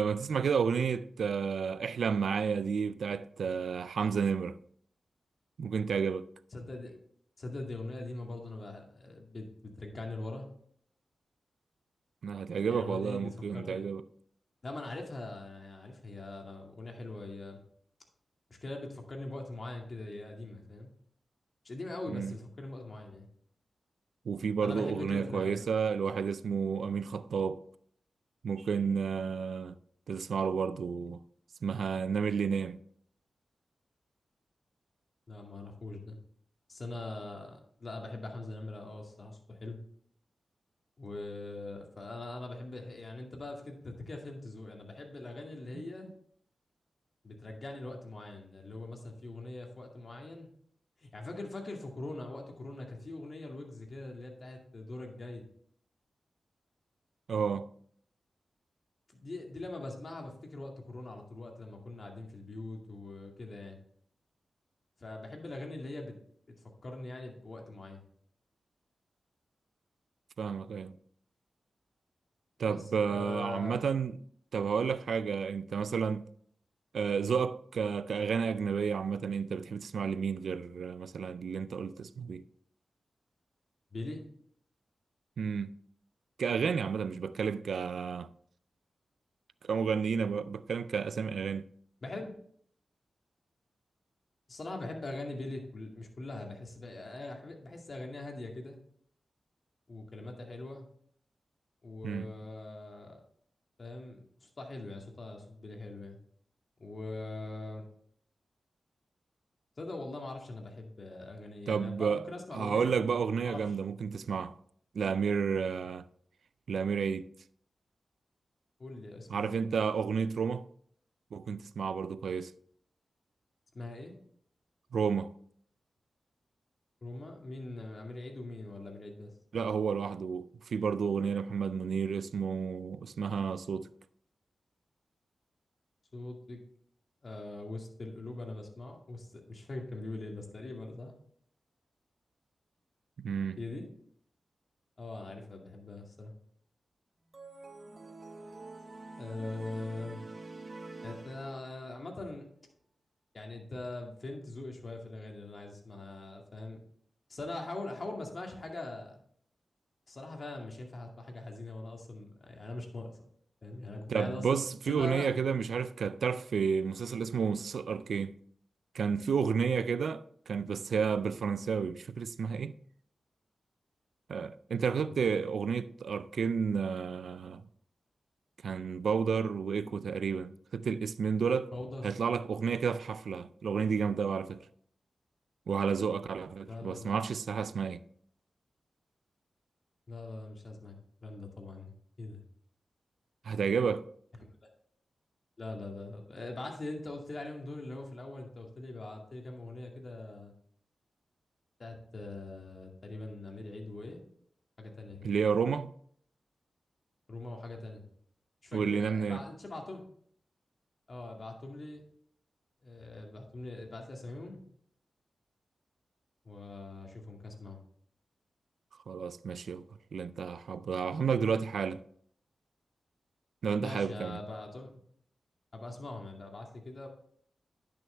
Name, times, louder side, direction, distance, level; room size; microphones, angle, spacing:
voice 1, 0.0-4.6 5.6-6.3 12.2-14.0 22.1-22.3 24.3-27.6 28.4-29.8 30.1-31.2 31.6-32.8 45.7-45.8 57.3-57.7 70.4-70.9 72.6-74.1 74.5-76.2 76.9-82.4 85.4-85.7 86.4-88.3 89.6-91.7 102.0-102.3 111.7-112.2 112.5-114.5 114.9-116.1 116.7-117.3 119.3-120.6 121.3-122.5 124.9-125.3 129.5-133.9 143.2-143.6 164.1-168.3 168.9-172.7 174.3-177.6 178.6-181.7 182.0-184.6 185.7-188.0 193.4-194.0 205.2-205.9 208.7-209.4 219.1-219.8 220.1-222.0 223.6-224.4, right 6 dB, 80° right, 0.3 m, -31 dB
voice 2, 6.5-7.0 7.4-10.5 12.7-13.9 14.6-17.6 18.6-20.9 21.6-23.3 24.6-25.7 35.3-36.2 36.7-39.8 41.0-46.1 47.2-50.5 51.0-55.4 59.1-63.8 65.0-66.2 66.6-68.0 72.6-73.8 83.9-84.3 92.0-92.4 94.5-98.8 99.9-100.9 101.8-103.2 103.8-106.2 106.8-107.9 109.8-112.9 113.4-113.8 118.8-119.7 123.7-124.1 127.0-129.3 136.1-136.6 137.2-141.1 143.6-143.9 145.0-146.3 149.2-150.2 151.0-152.5 153.3-156.8 157.3-159.2 160.1-163.2 163.6-164.6 164.9-165.3 181.7-182.0 186.6-187.2 190.1-191.0 191.2-192.4 195.6-200.5 201.8-204.2 204.8-205.3 207.3-208.0 208.6-210.0 211.1-212.0 212.8-214.6 216.4-217.8 223.8-225.0 225.7-227.1, left 2 dB, 55° left, 2.2 m, -42 dB
sound 1, 147.3-152.0, right 3 dB, 55° right, 0.9 m, -47 dB
10.5 x 6.2 x 3.4 m
cardioid pair, 40°, 0 cm